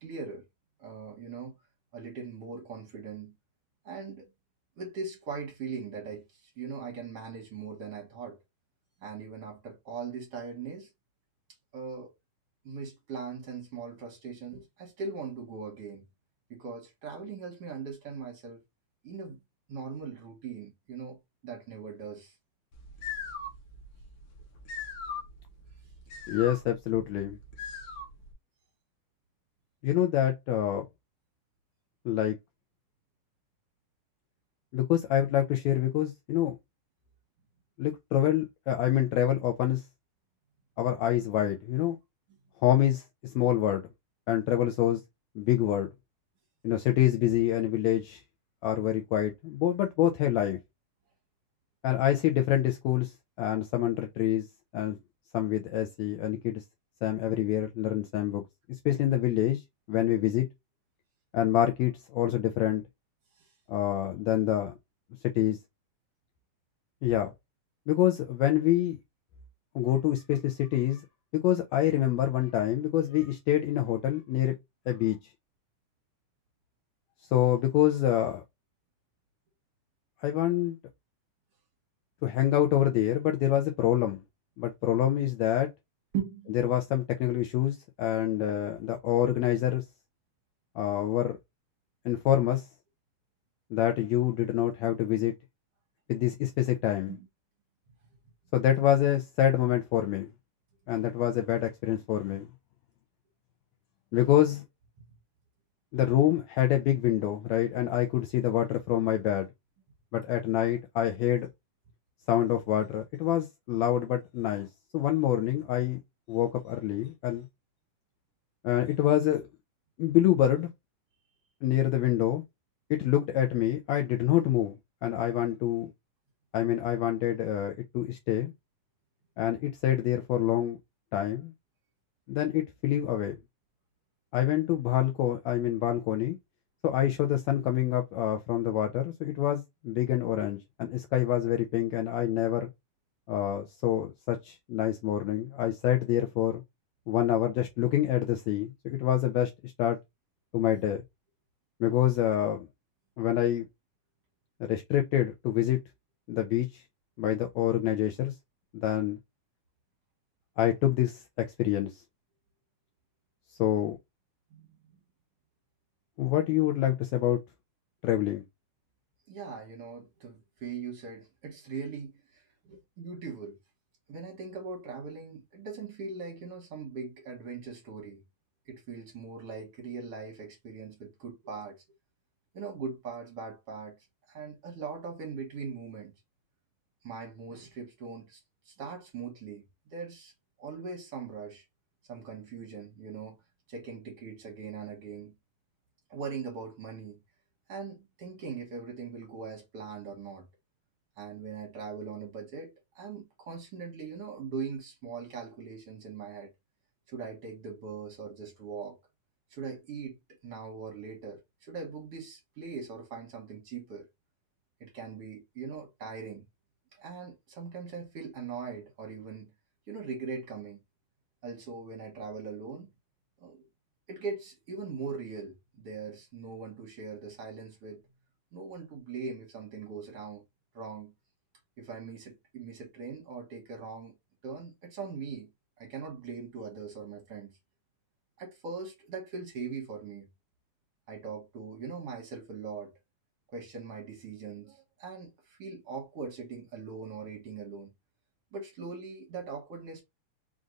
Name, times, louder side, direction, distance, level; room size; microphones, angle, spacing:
voice 1, 0.0-0.5 0.8-1.6 1.9-3.3 3.8-4.3 4.8-8.4 9.0-10.9 11.7-12.1 12.7-16.0 16.5-18.6 19.0-19.4 19.7-22.3 43.4-43.5 46.8-47.0 63.4-63.5 86.1-86.8 97.1-97.3 164.5-164.8 169.3-173.6 174.1-178.2 178.7-181.8 182.5-184.0 184.3-186.1 187.0-189.6 189.9-190.3 190.6-191.6 192.1-193.4 193.7-195.3 196.1-197.2 197.7-200.5 201.2-206.5 207.1-209.0 209.5-210.2 210.4-214.1 214.8-216.5 216.9-219.5 219.9-220.8 221.4-222.9 223.4-223.6 224.1-228.0 228.5-230.4 230.7-231.1 231.8-234.1 234.4-235.5 235.8-237.5 238.4-240.3 241.1-242.9 243.5-247.9 248.5-250.0, right 5 dB, 55° right, 2.0 m, -40 dB
sound 1, 22.7-28.3, left 4 dB, 65° left, 1.7 m, -41 dB
voice 2, 26.3-27.4 29.8-30.8 32.0-32.4 34.7-36.6 37.8-39.8 40.8-42.0 42.6-43.8 44.3-45.0 45.3-45.9 46.6-48.2 48.6-50.6 51.8-53.1 53.4-54.4 54.7-55.0 55.3-56.6 57.0-58.4 58.8-59.6 59.9-60.5 61.3-62.8 63.7-64.7 65.3-65.6 67.0-67.3 67.9-69.0 69.7-71.0 71.3-74.5 74.9-75.2 77.3-78.4 80.2-80.8 82.2-84.2 84.6-85.7 86.6-89.8 90.8-91.4 92.0-92.6 93.7-95.3 96.1-97.1 98.5-100.3 100.9-102.5 104.1-104.6 105.9-109.5 110.1-111.5 112.3-114.7 114.9-116.0 116.3-117.5 118.6-119.4 120.0-120.7 121.6-122.4 122.9-124.7 125.0-125.9 126.5-128.5 129.4-130.8 131.1-131.5 132.3-133.4 134.3-136.4 136.8-142.7 143.3-146.6 147.1-150.0 150.5-151.0 151.8-152.7 153.2-153.6 154.6-155.8 156.3-156.8 157.2-158.3 158.7-159.2 160.6-161.2 161.6-162.0 163.6-164.0 166.2-167.4 168.0-168.4, left 12 dB, 80° left, 1.7 m, -26 dB
5.1 x 2.6 x 3.7 m
omnidirectional pair, 3.6 m